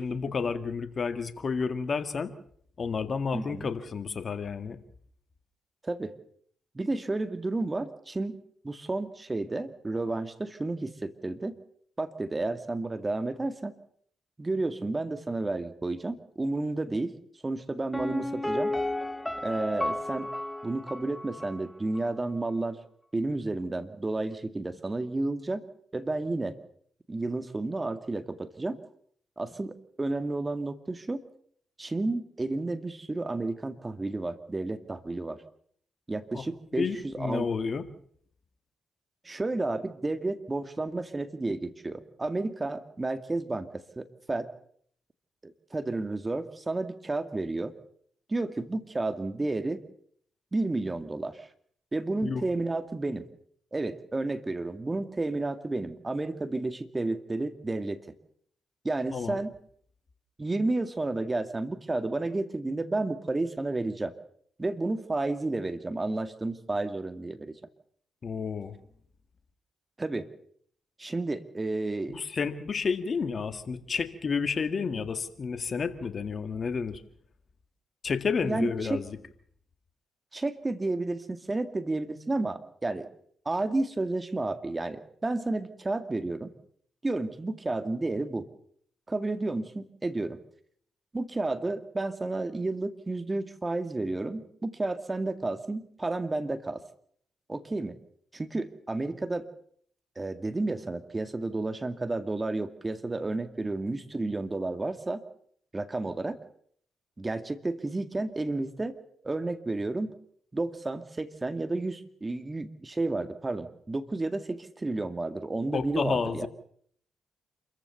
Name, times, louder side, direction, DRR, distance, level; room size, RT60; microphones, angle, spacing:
voice 1, 0.0-2.3 2.8-4.8 36.3-36.4 36.8-37.8 52.2-52.4 59.1-59.4 68.2-68.8 72.1-77.0 78.0-79.2 115.7-116.5, left 5 dB, 55° left, 11 dB, 1.8 m, -31 dB
voice 2, 3.3-3.7 5.8-6.1 6.7-8.3 8.6-11.6 12.0-13.7 14.4-17.2 17.4-18.7 19.4-20.3 20.6-22.8 23.1-25.7 25.9-26.6 27.1-28.8 29.4-31.2 31.8-35.4 36.1-37.5 39.2-44.5 45.4-47.7 48.3-49.8 50.5-51.5 51.9-53.3 53.7-58.0 58.8-59.5 60.4-64.1 64.6-67.6 70.0-70.3 71.0-72.2 78.4-79.0 80.3-83.1 83.5-86.5 87.0-88.5 89.1-90.4 91.1-96.8 97.5-98.0 98.3-99.5 100.2-105.2 105.7-106.4 107.2-108.9 109.2-110.1 110.5-116.5, right 2 dB, 30° right, 10 dB, 2.2 m, -31 dB
Piano, 17.9-21.7 22.0-22.1, left 1 dB, 10° left, 2.1 m, -33 dB
27.5 x 15.0 x 7.0 m, 0.63 s
supercardioid pair, 45°, 0 cm